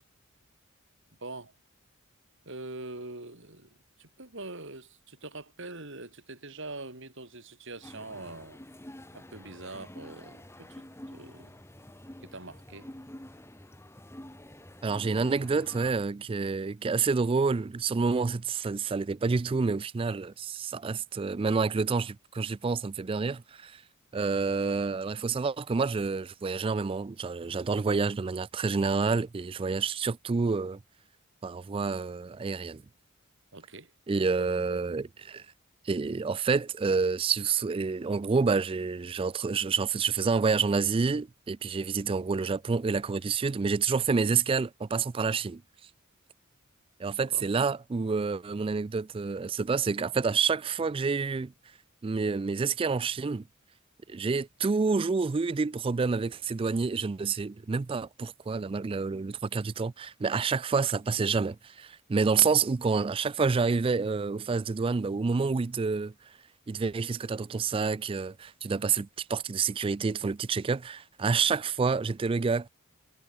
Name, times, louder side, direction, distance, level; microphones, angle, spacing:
voice 1, 1.2-1.5 2.4-8.6 9.1-11.6 12.2-12.9 33.5-33.9 47.3-47.5, right 2 dB, 60° right, 4.6 m, -43 dB
sound 1, 7.8-15.9, left 1 dB, 10° left, 1.4 m, -48 dB
voice 2, 14.8-23.8 24.1-30.8 31.4-32.8 34.1-35.4 35.8-45.6 47.0-51.5 52.0-53.5 54.1-66.1 66.7-72.7, right 4 dB, 25° right, 0.3 m, -28 dB
head